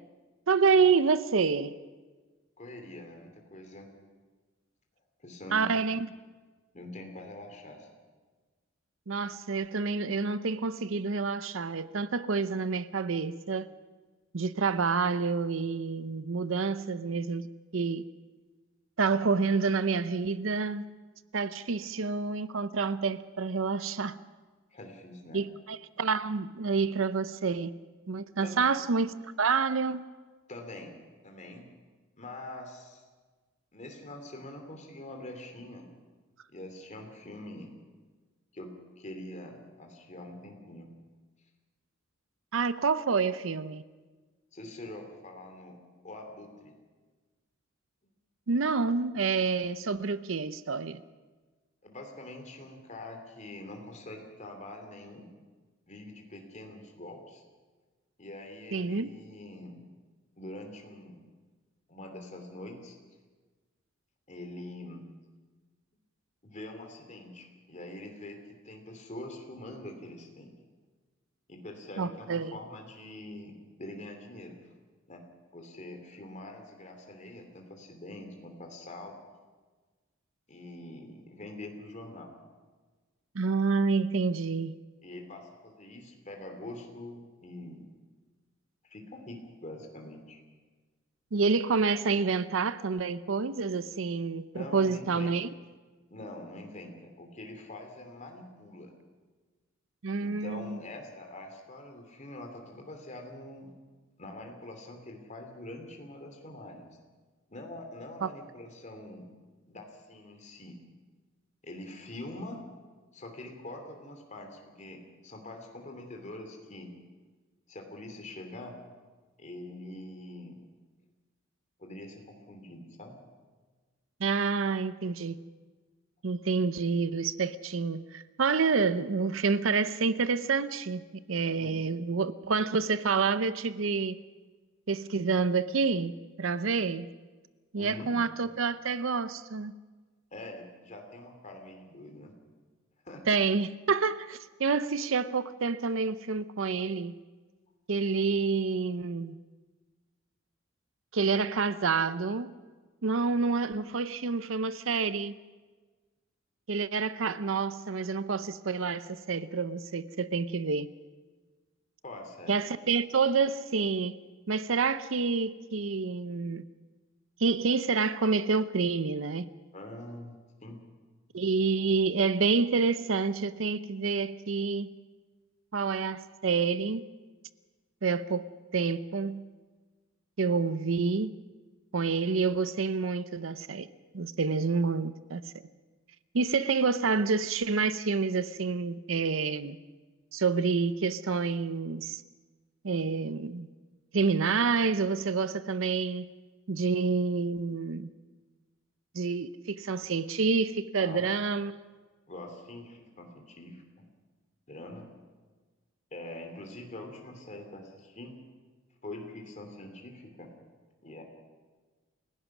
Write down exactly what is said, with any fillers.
Tô bem, e você? Correria, né? Muita coisa. Precisando de Ai, um, nem. de um tempo para relaxar, assim. Nossa, eu também eu não tenho conseguido relaxar. É tanta coisa na minha cabeça de trabalho e mudanças mesmo que tá ocorrendo na minha vida. Tá difícil encontrar um tempo para relaxar. Tá difícil, E né? como é que tá aí para você? Muito Tam- cansaço, muito trabalho? Também, também. Mas nesse final de semana eu consegui uma brechinha e assisti a um filme que eu queria assistir há um tempinho. Não Ai, qual foi o filme? sei se você já ouviu falar no O Abutre. Não, é sobre o que a história? É basicamente um cara que não consegue trabalho nenhum, vive de pequenos golpes, e aí Sim. ele, durante um, uma dessas noites, ele vê um acidente. E aí ele vê que tem pessoas filmando aquele acidente. E percebe que é Ok. uma forma de dele ganhar dinheiro, né? Você filmar a desgraça alheia, tanto acidentes quanto assalto, e vender para o jornal. Ah, entendi. E ele passa a fazer isso, pega gosto e fica rico, basicamente. E ele começa a inventar também coisas assim, Não, não inventa. propositalmente? Não, não inventa. O que ele faz é manipula. Então, Hum, essa, a história do filme, ela tá toda baseada no, na manipulação que ele faz durante uma das filmagens. Não a, não a ok. manipulação da cena em si. Ele filma, só que ele corta algumas partes, porque são partes comprometedoras que, se a polícia chegar, ele poderia ser confundido, sabe? Ah, entendi. Entendi, do espertinho. Olha, o filme parece ser interessante. É, Uhum. enquanto você falava, eu tive pesquisando aqui para ver, e é com um Uhum. ator que eu até gosto. É, ele já tem uma cara meio de doido, né? Tem. Eu assisti há pouco tempo também um filme com ele, que ele que ele era casado. Não, não, é- não foi filme, foi uma série. Ele era. ca- Nossa, mas eu não posso spoiler essa série pra você, que você tem que ver. Qual é a Que a série? série é toda assim. Mas será que, que quem, quem será que cometeu o crime, né? Ah, sim. E é bem interessante. Eu tenho que ver aqui qual é a série. Foi há pouco tempo que eu vi com ele e eu gostei muito da série. Gostei mesmo muito da série. E você tem gostado de assistir mais filmes assim, é, sobre questões, é, criminais, ou você gosta também de, de ficção científica, Ah, drama? gosto sim de ficção científica, drama. É, inclusive, a última série que eu assisti foi de ficção científica e é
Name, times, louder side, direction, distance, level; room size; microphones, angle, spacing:
voice 1, 0.5-1.7 5.5-6.1 9.1-13.7 14.3-17.5 17.7-18.0 19.0-20.8 21.3-24.2 25.3-27.7 28.1-30.1 42.5-43.8 48.5-51.0 58.7-59.1 72.0-72.5 83.3-84.7 91.3-95.5 100.0-100.8 108.2-108.3 124.2-125.4 126.2-134.2 134.9-136.1 136.4-137.1 137.7-139.7 143.3-147.1 147.9-149.4 151.1-152.5 153.0-155.4 156.7-160.9 162.5-164.2 164.5-166.6 167.4-169.5 171.3-174.9 175.7-177.0 178.0-178.4 178.7-179.4 180.4-181.3 181.9-183.9 184.1-185.5 186.3-189.8 190.3-192.2 192.8-193.7 194.1-196.3 196.7-198.1 199.1-201.7, right 4 dB, 70° right, 0.7 m, -28 dB
voice 2, 2.6-3.9 5.2-5.8 6.7-7.9 24.7-25.4 28.4-28.6 30.5-30.9 31.2-31.6 32.2-33.0 33.7-35.9 36.5-37.7 38.5-40.9 44.5-45.8 46.0-46.7 51.8-55.3 55.9-57.4 58.2-59.8 60.4-61.2 61.9-63.0 64.3-65.1 66.4-70.5 71.5-74.6 75.1-75.2 75.5-79.2 80.5-82.3 85.0-87.9 88.8-90.4 94.5-95.3 96.1-98.9 100.2-103.7 104.2-106.9 107.5-109.3 109.7-110.8 111.6-112.6 113.1-116.9 117.7-118.7 119.4-120.6 121.8-123.2 131.6-131.8 137.8-138.1 140.3-142.3 143.0-143.2 162.0-162.6 169.7-170.8 201.0-201.2 202.3-204.0 204.7-205.1 206.1-208.4 209.0-210.5 211.0-211.2, left 1 dB, 35° left, 2.9 m, -44 dB
28.5 x 16.5 x 6.1 m
head